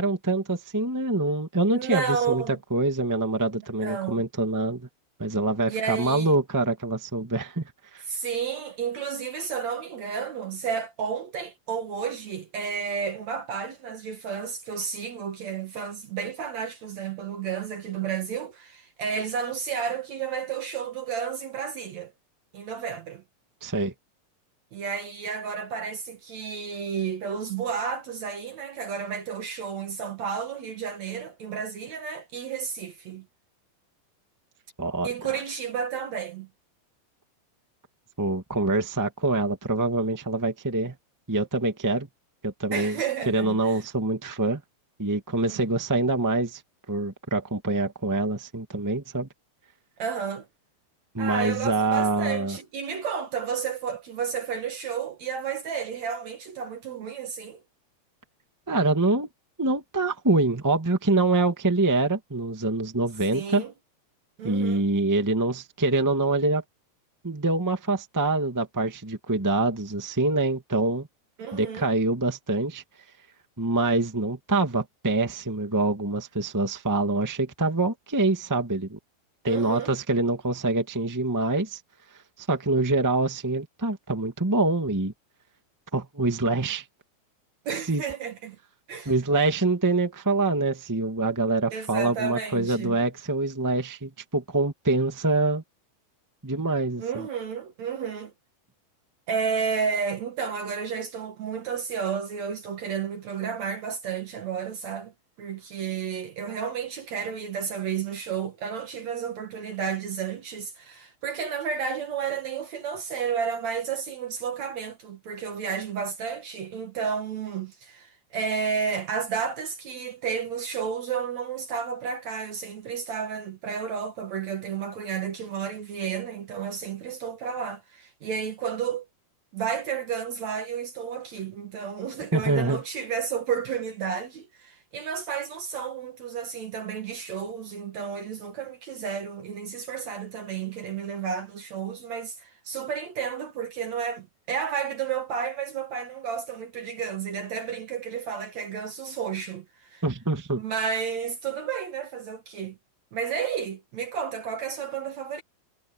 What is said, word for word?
Um tanto assim, né? Não, eu não tinha visto muita Não, coisa, minha namorada também não não. comentou nada. Mas ela vai E ficar aí, maluca a hora que ela souber. sim, inclusive, se eu não me engano, se é ontem ou hoje, é uma página de fãs que eu sigo, que é fãs bem fanáticos, né, pelo Guns aqui do Brasil, é, eles anunciaram que já vai ter o show do Guns em Brasília, em novembro. Sei. E aí agora parece que, pelos boatos aí, né, que agora vai ter o show em São Paulo, Rio de Janeiro, em Brasília, né, e Recife. E Foda. Curitiba também. Vou conversar com ela, provavelmente ela vai querer. E eu também quero. Eu também, querendo ou não, sou muito fã. E aí comecei a gostar ainda mais por, por acompanhar com ela, assim, também, sabe? Aham. Ah, eu Mas gosto a. bastante. E me conta, você foi, que você foi no show e a voz dele realmente tá muito ruim assim? Cara, não, não tá ruim. Óbvio que não é o que ele era nos anos noventa. Sim. Uhum. E ele não, querendo ou não, ele a- deu uma afastada da parte de cuidados, assim, né? Então Uhum. decaiu bastante. Mas não tava péssimo, igual algumas pessoas falam. Achei que tava ok, sabe? Ele tem Uhum. notas que ele não consegue atingir mais, só que no geral, assim, ele tá, tá muito bom. E pô, o Slash, se, o Slash não tem nem o que falar, né? Se o- a galera fala alguma coisa do Exatamente. Axel, o Slash, tipo, compensa demais, assim. Uhum. Uhum. É, então, agora eu já estou muito ansiosa e eu estou querendo me programar bastante agora, sabe? Porque eu realmente quero ir dessa vez no show. Eu não tive as oportunidades antes, porque na verdade não era nem o financeiro, era mais assim o deslocamento, porque eu viajo bastante, então é, as datas que teve os shows eu não estava para cá, eu sempre estava para Europa, porque eu tenho uma cunhada que mora em Viena, então eu sempre estou para lá. E aí, quando vai ter Guns lá e eu estou aqui. Então, eu ainda não tive essa oportunidade. E meus pais não são muitos, assim, também de shows, então eles nunca me quiseram e nem se esforçaram também em querer me levar nos shows, mas super entendo, porque não é. É a vibe do meu pai, mas meu pai não gosta muito de Guns. Ele até brinca que ele fala que é Gansos roxo. Mas tudo bem, né? Fazer o quê? Mas e aí, me conta, qual que é a sua banda favorita?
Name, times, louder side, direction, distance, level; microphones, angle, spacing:
voice 1, 0.0-2.4 2.7-4.9 5.2-7.6 7.9-8.0 23.6-23.9 34.8-35.1 38.2-40.9 41.3-42.1 42.4-43.0 43.2-44.6 45.0-46.6 46.9-49.3 51.1-52.6 58.7-59.3 59.6-63.6 64.4-66.6 67.2-71.1 71.5-72.8 73.6-79.0 79.4-81.8 82.4-85.1 85.9-86.8 87.9-88.0 89.0-95.6 96.4-97.2 132.3-132.8 150.0-150.6, right 2 dB, 25° right, 0.3 m, -25 dB
voice 2, 1.7-2.6 3.7-4.2 5.7-6.3 8.1-22.1 22.5-23.2 24.7-33.2 35.0-36.5 42.7-43.8 45.5-45.6 50.0-50.5 51.2-57.6 63.3-63.7 64.4-64.8 71.4-71.9 79.4-79.9 87.7-88.6 88.9-89.1 91.7-93.0 97.0-98.3 99.3-105.1 105.4-129.1 129.5-149.6 149.9-150.0 150.6-152.8 153.1-155.4, right 7 dB, 60° right, 2.0 m, -31 dB
omnidirectional pair, 4.9 m